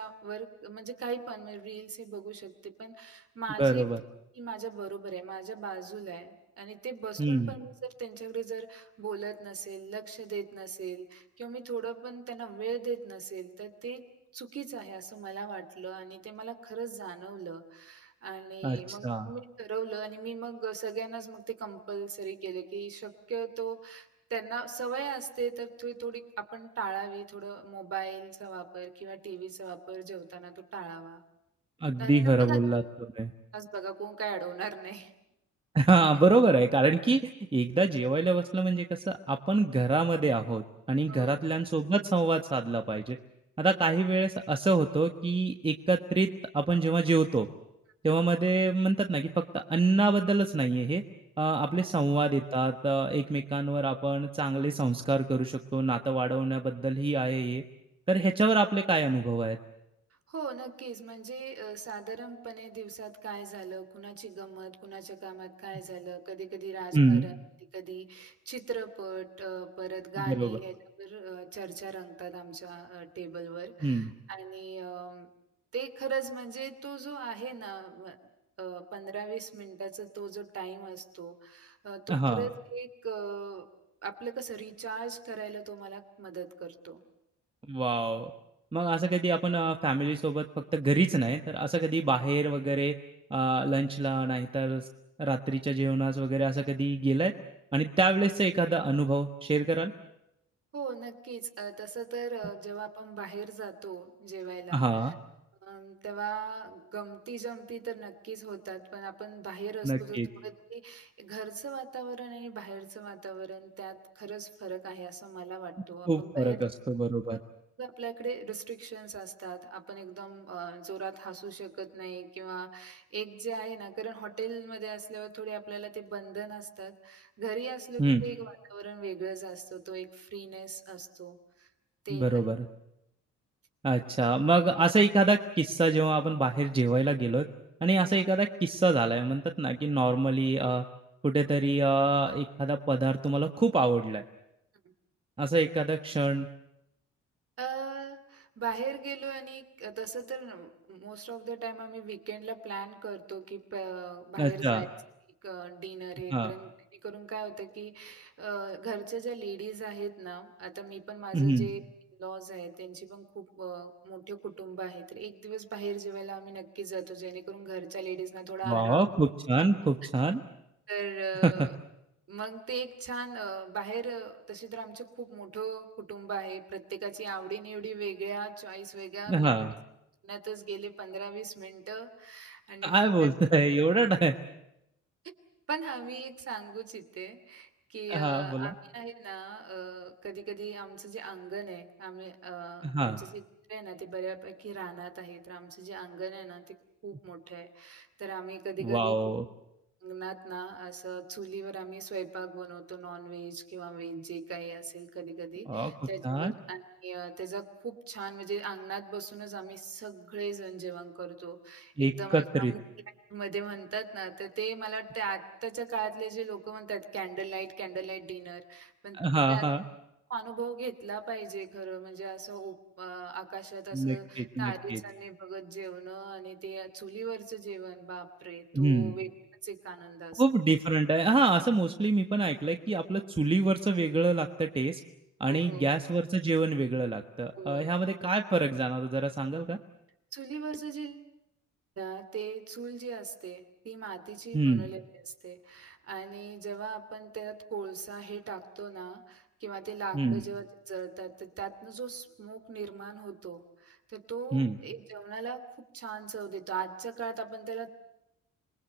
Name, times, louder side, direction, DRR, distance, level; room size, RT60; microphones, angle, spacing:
voice 1, 0.0-3.8 4.3-14.0 14.3-31.2 32.0-32.6 33.5-35.1 41.1-41.4 51.8-51.9 60.3-67.4 67.7-75.3 75.7-78.2 78.6-83.7 84.0-87.0 100.7-104.8 105.6-116.6 117.8-131.7 132.0-132.5 147.6-154.9 155.4-156.7 157.0-161.8 162.2-169.1 170.9-171.7 172.3-179.7 180.2-183.3 185.7-193.4 193.7-196.7 197.0-199.2 200.0-212.8 213.3-219.2 219.5-219.6 220.3-229.3 229.6-230.4 235.4-235.9 237.5-237.9 240.3-241.2 242.0-255.6 255.9-257.9, right 6 dB, 50° right, 9 dB, 2.8 m, -39 dB
voice 2, 3.6-4.0 7.2-7.5 18.6-18.8 19.0-19.3 31.8-32.8 33.1-33.3 35.7-37.2 37.5-43.2 43.6-46.3 46.5-47.5 48.0-51.0 51.4-57.6 58.1-59.6 66.9-67.3 70.3-70.6 73.8-74.1 82.1-82.4 87.7-88.3 88.7-90.4 90.7-92.9 93.3-94.9 95.2-97.3 97.7-99.9 104.7-105.1 109.8-110.3 116.1-117.4 128.0-128.2 132.1-132.7 133.8-137.5 137.8-140.8 141.2-144.2 145.4-146.5 154.4-154.8 156.3-156.5 161.3-161.7 168.7-170.4 171.4-171.5 179.3-179.7 182.8-184.3 188.1-188.7 192.8-193.2 198.8-199.4 205.7-205.9 206.2-206.5 212.0-212.7 219.2-219.8 223.9-225.0 228.7-229.1 230.4-235.0 235.4-239.8 244.5-244.8 250.1-250.4 254.5-254.8, right 3 dB, 20° right, 7 dB, 1.4 m, -26 dB
27.0 x 21.0 x 8.0 m, 0.82 s
cardioid pair, 90°, 30 cm